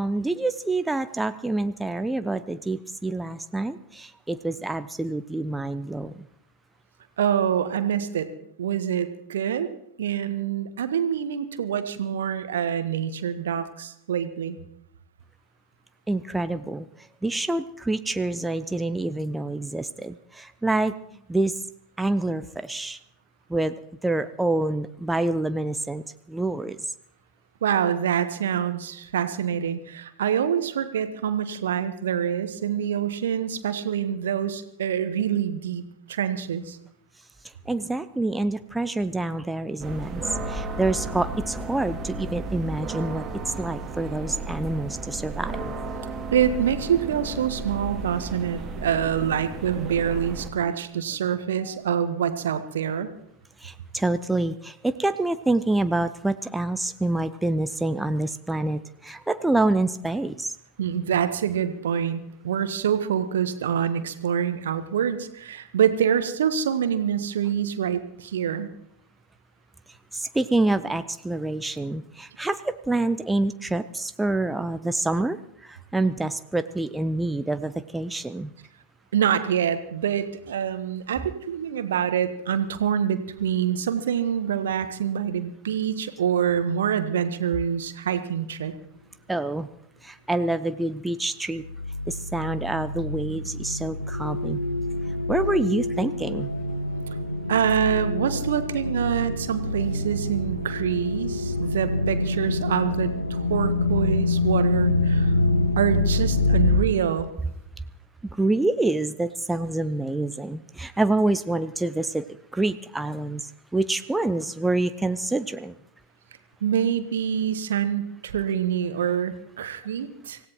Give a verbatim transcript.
Um, did you see that documentary about the deep sea last night? It was absolutely mind blowing. Oh, I missed it. Was it good? And I've been meaning to watch more uh, nature docs lately. Incredible. They showed creatures I didn't even know existed, like this anglerfish with their own bioluminescent lures. Wow, that sounds fascinating. I always forget how much life there is in the ocean, especially in those uh, really deep trenches. Exactly, and the pressure down there is immense. There's co- it's hard to even imagine what it's like for those animals to survive. It makes you feel so small, doesn't it? Uh, like we've barely scratched the surface of what's out there. Totally. It got me thinking about what else we might be missing on this planet, let alone in space. Mm, That's a good point. We're so focused on exploring outwards, but there are still so many mysteries right here. Speaking of exploration, have you planned any trips for uh, the summer? I'm desperately in need of a vacation. Not yet, but um, I've been dreaming about it. I'm torn between something relaxing by the beach or more adventurous hiking trip. Oh, I love a good beach trip. The sound of the waves is so calming. Where were you thinking? I was looking at some places in Greece. The pictures of the turquoise water are just unreal. Greece, that sounds amazing. I've always wanted to visit the Greek islands. Which ones were you considering? Maybe Santorini or Crete?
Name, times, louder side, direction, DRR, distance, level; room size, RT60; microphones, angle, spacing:
voice 1, 0.0-6.1 16.1-16.9 17.2-20.9 21.3-21.5 22.0-23.0 23.5-23.7 24.0-26.0 26.3-26.8 37.7-40.2 40.5-43.2 43.6-45.7 50.6-50.8 51.6-51.8 53.6-60.5 70.1-75.4 75.7-78.5 89.3-89.7 90.0-91.6 92.1-94.6 95.3-96.5 108.4-112.2 112.5-113.4 113.7-115.7, right 2 dB, 5° right, 11 dB, 0.5 m, -27 dB
voice 2, 7.2-8.3 8.6-9.7 10.0-14.6 27.6-35.8 36.1-36.8 46.3-53.1 60.8-68.7 79.1-88.7 97.5-105.3 105.8-107.3 116.6-120.4, right 8 dB, 60° right, 10 dB, 1.2 m, -26 dB
sound 1, 39.8-50.5, right 3 dB, 25° right, 1.8 m, -34 dB
sound 2, 91.6-106.8, left 2 dB, 80° left, 1.3 m, -26 dB
25.5 x 16.5 x 3.0 m, 0.75 s
figure-of-eight pair, 90°, 0 cm